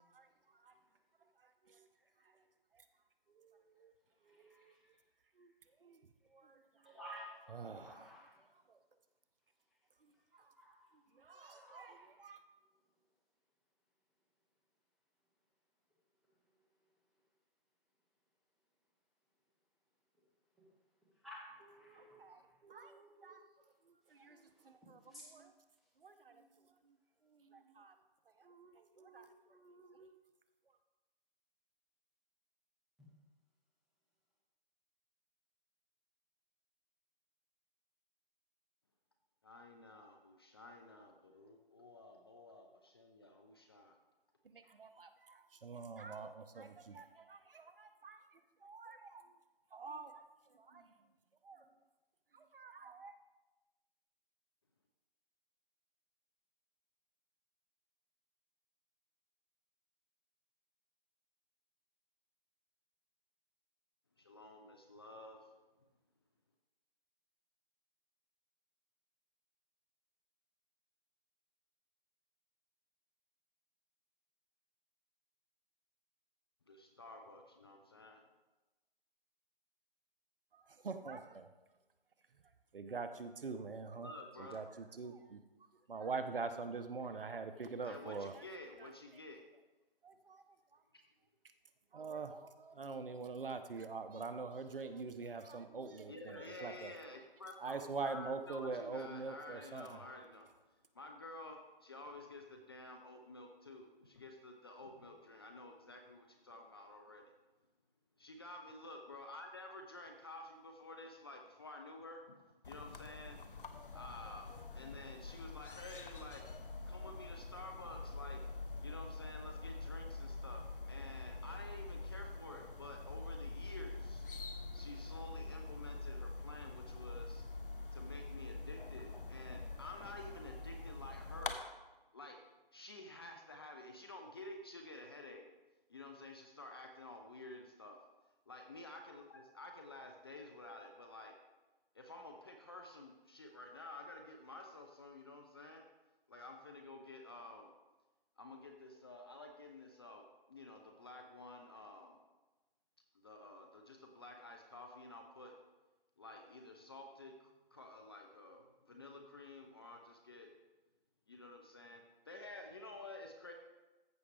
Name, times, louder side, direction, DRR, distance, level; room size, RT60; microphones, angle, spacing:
voice 1, 1.4-1.9 2.7-2.8 3.3-3.9 4.2-4.7 5.4-5.5 5.8-6.0 6.3-6.6 7.5-8.1 8.7-8.8 10.3-10.5 11.1-12.4 21.8-23.5 23.9-25.5 26.0-26.7 27.3-28.0 28.4-30.2 44.4-49.3 49.7-50.2 50.5-50.9 51.4-51.6 52.3-53.2 80.5-81.5 82.7-84.1 84.4-85.4 85.9-88.4 88.8-88.9 90.0-90.4 90.7-90.8 91.9-96.9 97.6-100.0, right 4 dB, 65° right, 9 dB, 0.9 m, -46 dB
voice 2, 4.3-4.9 6.8-7.3 7.6-8.3 10.5-10.9 11.3-12.1 21.2-22.2 24.5-24.6 25.1-25.2, equal, ahead, -7 dB, 1.4 m, -54 dB
voice 3, 39.4-44.0 64.2-65.5 76.7-78.2 84.0-84.6 87.8-89.4 90.9-91.0 96.1-100.5 100.9-107.3 108.2-113.4 113.9-116.5 116.9-118.4 118.8-124.2 124.7-127.5 127.9-131.6 132.1-132.4 132.7-135.4 135.9-138.0 138.5-141.3 141.9-145.8 146.3-147.7 148.4-152.2 153.1-155.6 156.2-160.5 161.3-163.5, left 2 dB, 25° left, 3 dB, 0.5 m, -52 dB
sound 1, 112.6-131.5, left 3 dB, 65° left, 1.0 m, -45 dB
14.5 x 6.1 x 3.3 m, 1.1 s
figure-of-eight pair, 155°, 29 cm